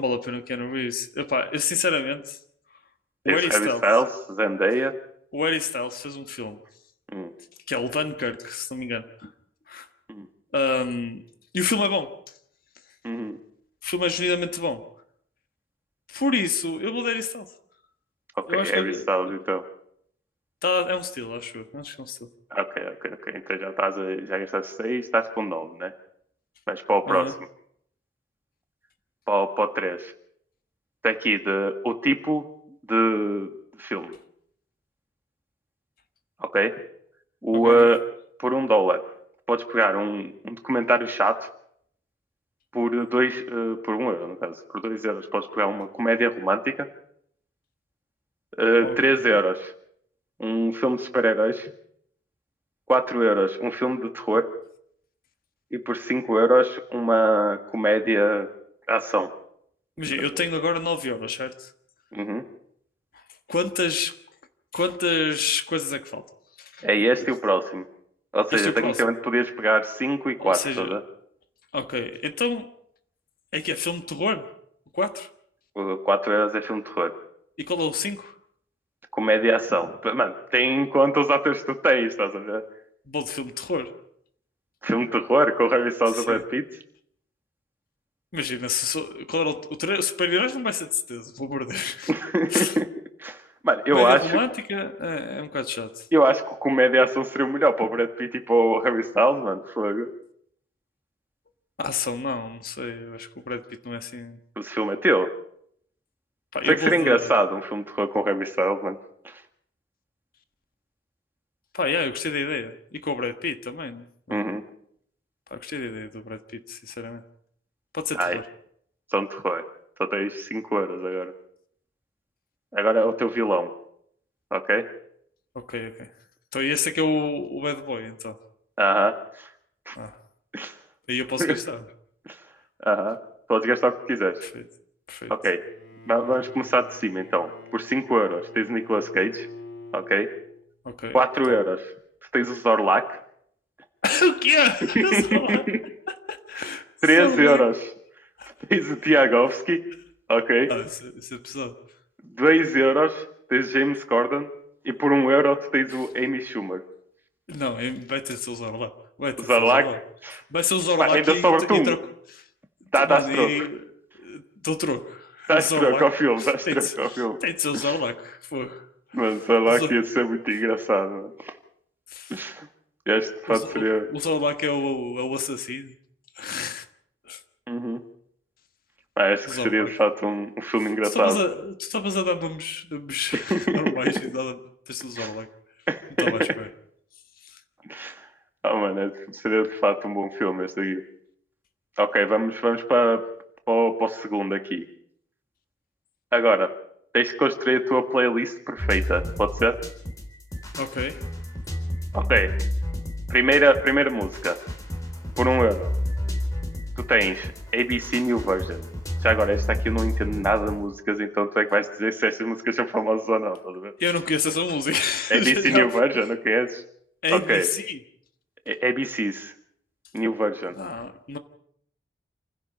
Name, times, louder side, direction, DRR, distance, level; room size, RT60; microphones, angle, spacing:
voice 1, 0.0-2.4 3.2-3.8 5.3-6.6 7.7-9.3 9.7-9.9 10.5-11.2 11.5-12.1 13.8-14.8 16.1-17.5 18.5-19.3 20.6-22.2 27.1-27.3 37.5-37.9 48.8-49.0 49.3-49.4 60.0-61.7 63.5-64.1 64.7-66.2 66.6-66.9 68.5-69.0 70.4-70.9 71.7-72.7 73.5-74.5 74.9-75.3 77.7-78.3 83.1-83.9 86.1-86.4 88.3-92.1 92.5-92.8 93.9-96.0 101.8-104.4 106.5-107.3 111.7-114.4 115.5-117.2 117.9-118.4 125.7-126.1 126.5-128.4 129.9-130.2 131.1-131.8 134.4-134.6 135.1-135.3 140.8-141.1 141.5-141.6 144.0-145.6 146.3-146.8 147.1-147.6 148.4-148.5 150.7-151.7 157.5-158.9 159.2-160.0 160.5-162.0 162.3-162.4 163.0-163.8 164.2-166.0 166.4-166.9 167.4-168.9 169.1-169.2 169.7-169.9 172.1-172.4 173.5-173.8 174.1-175.9 176.4-176.9 177.2-177.4 179.5-179.9 181.0-184.6 184.9-185.5 186.2-186.7 200.8-201.2 212.9-213.1 214.0-216.0 217.2-218.0 220.7-221.4, left 4 dB, 55° left, 9 dB, 1.6 m, -27 dB
voice 2, 3.3-4.9 7.1-7.3 10.1-10.3 13.0-13.4 18.5-19.6 22.5-25.9 26.7-27.3 29.3-30.1 31.0-32.4 32.9-33.5 33.8-34.1 36.5-36.7 37.4-38.0 38.4-39.0 39.5-41.4 42.7-46.9 48.6-49.7 50.4-51.7 52.9-54.5 55.7-58.5 58.9-59.3 62.1-62.4 66.8-67.9 68.3-71.0 75.8-77.1 79.1-82.6 84.8-86.6 92.1-92.9 93.2-93.4 93.6-94.2 96.1-100.1 104.6-105.3 106.7-109.0 114.3-114.6 118.1-118.4 119.1-119.6 120.1-121.3 122.7-123.7 124.5-124.8 128.8-129.1 129.9-130.0 130.5-130.7 131.4-131.6 132.9-133.2 133.5-134.4 135.4-135.6 136.1-139.5 139.9-140.3 141.1-141.8 142.3-143.0 145.0-145.8 146.6-146.7 147.0-147.7 148.7-149.8 150.3-150.7 152.4-153.2 153.5-154.5 154.9-156.8 159.5-159.9 160.2-160.4 161.0-162.0 162.9-163.5 165.5-167.4 167.7-167.9 169.1-171.5 172.3-172.7 173.1-174.1 177.7-178.0 179.2-181.4 183.3-183.8 185.2-185.3 185.9-186.3 187.9-188.2 188.6-191.0 192.0-193.2 193.7-194.8 196.3-196.7 197.1-199.8 202.1-202.5 203.3-204.6 205.4-205.9 207.1-208.8 209.2-213.9 215.3-216.8 217.3-217.7 218.7-219.5 220.1-220.7, right 1 dB, 10° right, 6 dB, 1.8 m, -23 dB
Bowed string instrument, 135.6-140.8, left 2 dB, 75° left, 3.7 m, -44 dB
sound 1, 198.8-210.8, left 1 dB, 20° left, 4.1 m, -30 dB
28.5 x 16.0 x 5.7 m, 0.65 s
head